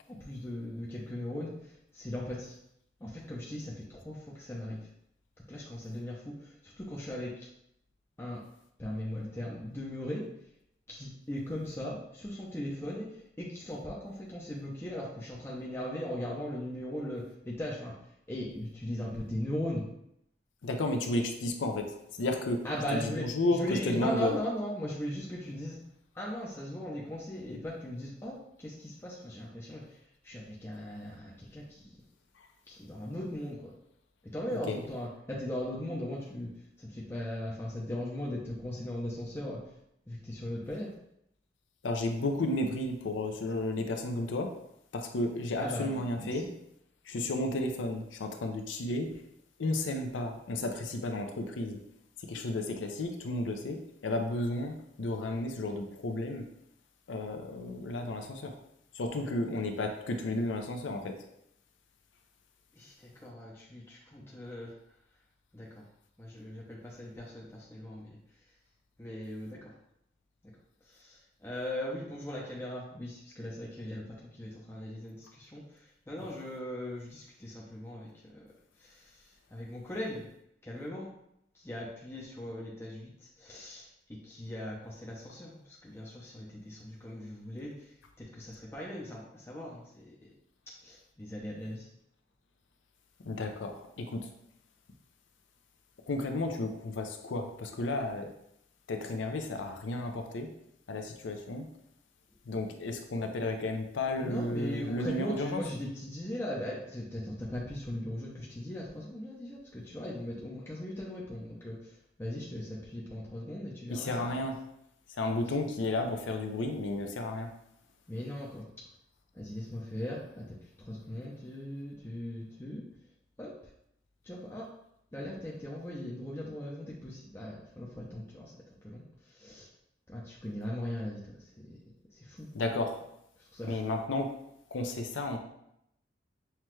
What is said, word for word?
en plus de, de quelques neurones, c'est l'empathie. En fait, comme je t'ai dit, ça fait trois fois que ça m'arrive. Donc là, je commence à devenir fou. Surtout quand je suis avec un, permets-moi le terme, demeuré, qui est comme ça, sur son téléphone, et qui sent pas qu'en fait on s'est bloqué alors que je suis en train de m'énerver en regardant le numéro, le, les tâches. Enfin, et utilise un peu tes neurones. D'accord, mais tu voulais que je te dise quoi en fait? C'est-à-dire que ah bah, je te dis bonjour, je que je te demande. Non, non, non, non, moi je voulais juste que tu dises ah non, ça se voit, on est coincé, et pas que tu me dises oh, qu'est-ce qui se passe? Enfin, j'ai l'impression que je suis avec un, un quelqu'un qui, qui est dans un autre monde quoi. Mais tant mieux, okay. hein, pourtant, là t'es dans un autre monde, au moins tu, ça te fait pas, enfin, ça te dérange moins d'être coincé dans un ascenseur vu que t'es sur une autre planète. Alors j'ai beaucoup de mépris pour ce, les personnes comme toi, parce que j'ai absolument rien fait. Je suis sur mon téléphone, je suis en train de chiller, on ne s'aime pas, on ne s'apprécie pas dans l'entreprise. C'est quelque chose d'assez classique, tout le monde le sait. Il n'y a pas besoin de ramener ce genre de problème euh, là dans l'ascenseur. Surtout qu'on n'est pas que tous les deux dans l'ascenseur en fait. D'accord, tu, tu comptes... Euh... D'accord, moi je n'appelle pas ça une personne personnellement, mais, mais euh, d'accord. D'accord. Euh, oui, bonjour la caméra. Oui, parce que là c'est vrai qu'il y a le patron qui va être en train d'analyser la discussion. Non, non, je, je discutais simplement avec, euh, avec mon collègue, calmement, qui a appuyé sur l'étage huit et qui a coincé l'ascenseur. Parce que bien sûr, si on était descendu comme je voulais, peut-être que ça serait pareil, mais ça, à savoir, hein, c'est les aléas de la vie. D'accord. Écoute, concrètement, tu veux qu'on fasse quoi? Parce que là, t'être énervé, ça n'a rien apporté à la situation. Donc, est-ce qu'on n'appellerait quand même pas le, non, mais le numéro d'urgence? J'ai des petites idées là. Bah, t'as pas appuyé sur le numéro jaune que je t'ai dit là, trois secondes là déjà? Parce que tu vois, ils vont mettre au moins quinze minutes à nous répondre. Donc, euh, vas-y, je te laisse appuyer pendant trois secondes et tu verras. Il sert à rien. C'est un bouton qui est là pour faire du bruit, mais il ne sert à rien. Mais non, quoi. Vas-y, laisse-moi faire. Ah, t'appuies trois secondes. Tu, tu, tu. Hop. Tu vois, ah, l'alerte a été envoyée. Reviens pour répondre dès que possible. Bah, il faudra le temps, tu vois, ça va être un peu long. Ah, tu connais vraiment rien à la vie, toi. C'est fou. D'accord. Mais maintenant qu'on sait ça,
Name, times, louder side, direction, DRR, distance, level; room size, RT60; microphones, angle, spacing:
voice 1, 0.2-1.5 1.9-2.6 3.0-4.8 5.5-6.4 6.8-7.3 8.2-8.4 8.8-10.2 10.9-13.1 13.4-17.9 18.3-19.8 22.6-23.2 23.5-25.8 26.2-29.8 30.2-31.8 32.7-33.7 34.3-36.5 36.8-39.6 40.1-40.9 45.6-46.3 62.8-62.9 63.2-64.7 65.5-65.8 66.2-68.2 69.0-69.6 71.0-71.2 71.4-74.0 74.4-75.6 76.1-78.3 79.5-80.3 80.6-81.1 81.6-83.1 83.4-83.9 84.2-87.8 88.2-90.0 90.8-91.9 104.2-111.8 112.2-114.3 118.1-118.6 119.4-120.4 120.9-122.8 123.4-123.5 124.3-124.7 125.1-128.5 128.8-129.0 129.4-129.7 130.1-131.2 131.7-131.8 132.3-132.5 133.5-133.8, left 1 dB, 15° left, -4 dB, 0.5 m, -38 dB
voice 2, 20.6-24.4 34.5-34.9 41.8-44.5 44.9-46.5 47.1-49.1 49.6-51.8 52.3-56.4 57.1-58.6 58.9-61.1 76.2-76.3 93.2-94.2 96.1-98.3 98.9-100.5 100.9-101.7 102.5-105.7 113.9-114.6 115.2-117.5 132.5-133.0 133.6-134.3 134.7-135.4, left 2 dB, 85° left, 4 dB, 0.5 m, -33 dB
5.7 x 2.2 x 3.1 m, 0.77 s
head